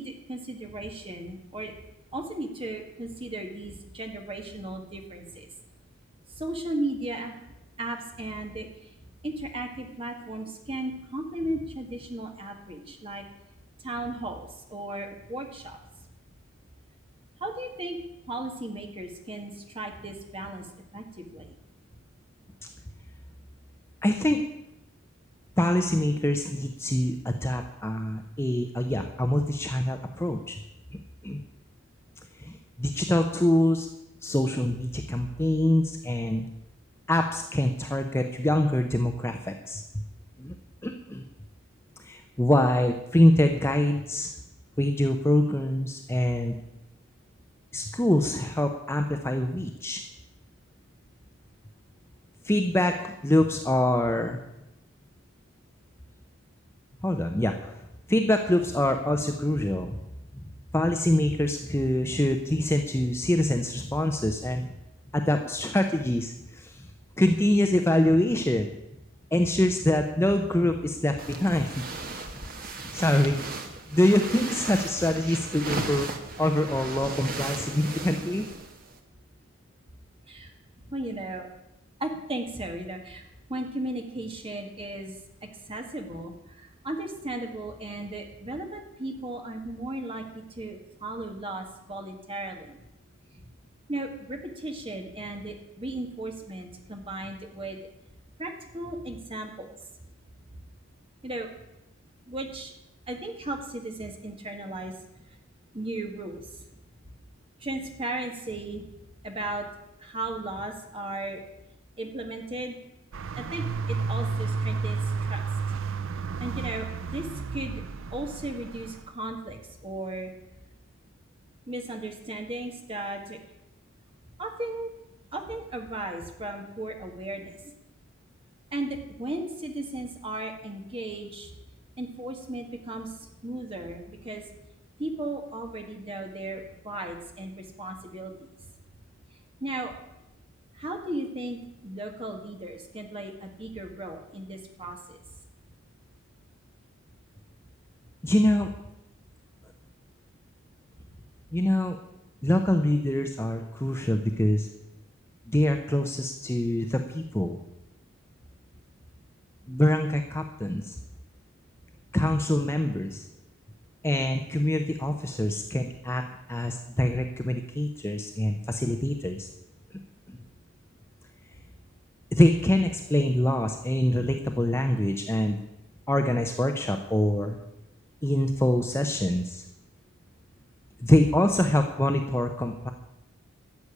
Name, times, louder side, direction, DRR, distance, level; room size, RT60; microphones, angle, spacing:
voice 1, 0.0-1.7 2.1-5.5 6.3-7.4 7.8-8.7 9.2-13.2 13.8-15.8 17.4-18.0 18.3-20.7 20.9-21.6 80.3-80.5 80.9-81.5 82.0-83.2 83.5-85.2 85.4-92.8 93.9-97.8 98.4-99.7 101.2-101.5 102.3-102.7 103.1-104.9 105.7-106.5 107.6-108.9 109.2-109.7 110.0-111.4 112.0-112.8 113.4-115.4 116.4-117.8 118.1-120.3 121.7-123.4 124.4-124.9 125.3-127.7 128.7-131.5 132.0-133.1 133.4-134.4 135.0-138.5 139.6-139.9 140.7-141.6 141.8-145.2 151.1-151.2, right 1 dB, 25° right, 4 dB, 1.7 m, -36 dB
voice 2, 24.0-24.4 25.6-30.6 31.2-31.4 32.4-32.5 32.8-33.9 34.2-36.5 37.1-39.8 40.4-40.5 40.8-41.2 42.0-44.3 44.8-46.6 47.7-50.0 52.4-54.4 57.0-57.7 58.1-60.0 60.7-64.6 65.1-66.9 67.2-68.7 69.3-71.8 72.1-72.2 72.9-73.4 73.9-76.1 76.4-78.5 148.2-148.7 151.5-152.0 152.4-154.7 155.5-157.6 159.7-161.0 162.1-163.3 164.0-166.2 166.5-169.5 170.3-170.4 172.3-175.6 176.1-177.6 178.2-179.6 181.0-182.9, left 1 dB, 10° left, 5 dB, 0.7 m, -25 dB
sound 1, 71.2-79.0, right 3 dB, 40° right, 1.4 m, -36 dB
sound 2, 113.1-119.0, right 4 dB, 65° right, 0.5 m, -31 dB
13.0 x 7.0 x 9.6 m, 0.89 s
head